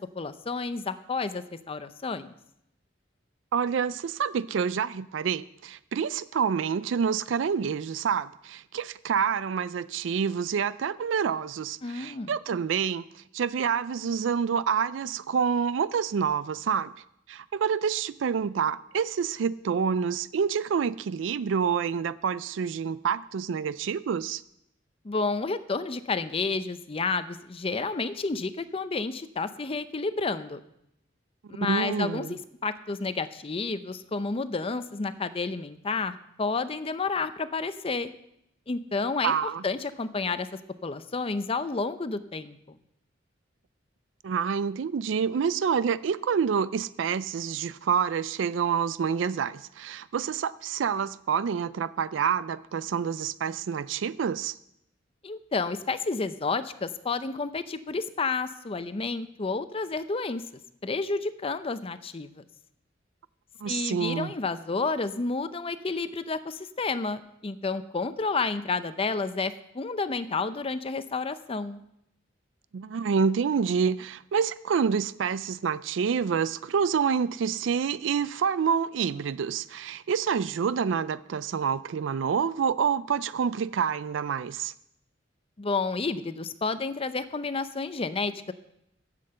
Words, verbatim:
populações após as restaurações? Olha, você sabe que eu já reparei, principalmente nos caranguejos, sabe? Que ficaram mais ativos e até numerosos. Hum, Eu também já vi aves usando áreas com mudas novas, sabe? Agora deixa eu te perguntar, esses retornos indicam equilíbrio ou ainda pode surgir impactos negativos? Bom, o retorno de caranguejos e aves geralmente indica que o ambiente está se reequilibrando. Mas alguns Hum. impactos negativos, como mudanças na cadeia alimentar, podem demorar para aparecer. Então, é Tá. importante acompanhar essas populações ao longo do tempo. Ah, entendi. Mas olha, e quando espécies de fora chegam aos manguezais? Você sabe se elas podem atrapalhar a adaptação das espécies nativas? Então, espécies exóticas podem competir por espaço, alimento ou trazer doenças, prejudicando as nativas. Se viram Assim. invasoras, mudam o equilíbrio do ecossistema. Então, controlar a entrada delas é fundamental durante a restauração. Ah, entendi. Mas e quando espécies nativas cruzam entre si e formam híbridos? Isso ajuda na adaptação ao clima novo ou pode complicar ainda mais? Bom, híbridos podem trazer combinações genéticas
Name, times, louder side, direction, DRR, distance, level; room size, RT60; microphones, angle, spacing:
voice 1, 0.1-2.3 11.8-12.3 25.0-30.6 31.5-38.1 38.7-40.5 40.8-42.8 55.2-60.4 60.8-62.4 63.7-71.8 85.6-88.5, left 4 dB, 30° left, 12 dB, 0.6 m, -30 dB
voice 2, 3.5-16.9 17.3-24.4 31.6-32.3 39.2-39.6 44.2-54.6 63.6-64.3 72.7-84.7, right 6 dB, 75° right, 16 dB, 0.4 m, -27 dB
11.5 x 7.6 x 7.7 m, 0.79 s
head